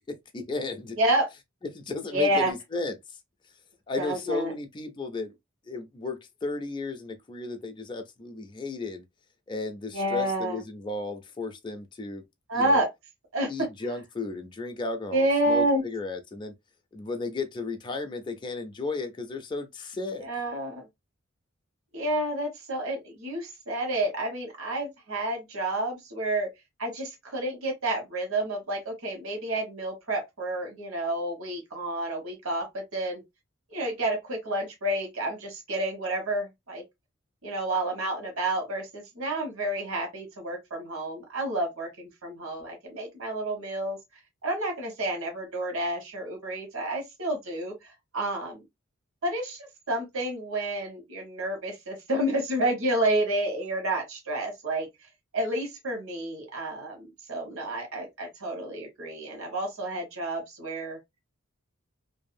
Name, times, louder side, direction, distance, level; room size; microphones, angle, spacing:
voice 1, 0.1-1.0 1.7-3.2 3.9-5.3 5.7-9.0 9.5-12.2 12.5-12.8 13.5-16.5 16.9-20.3, left 3 dB, 20° left, 0.4 m, -34 dB
voice 2, 1.0-1.3 2.1-2.5 4.0-4.5 9.9-10.6 12.5-12.9 13.3-13.7 15.1-15.8 20.2-20.9 21.9-26.5 26.8-33.2 33.7-36.8 37.4-44.0 44.4-48.6 49.2-54.9 55.3-61.0, right 1 dB, 75° right, 1.2 m, -29 dB
2.6 x 2.3 x 2.5 m
head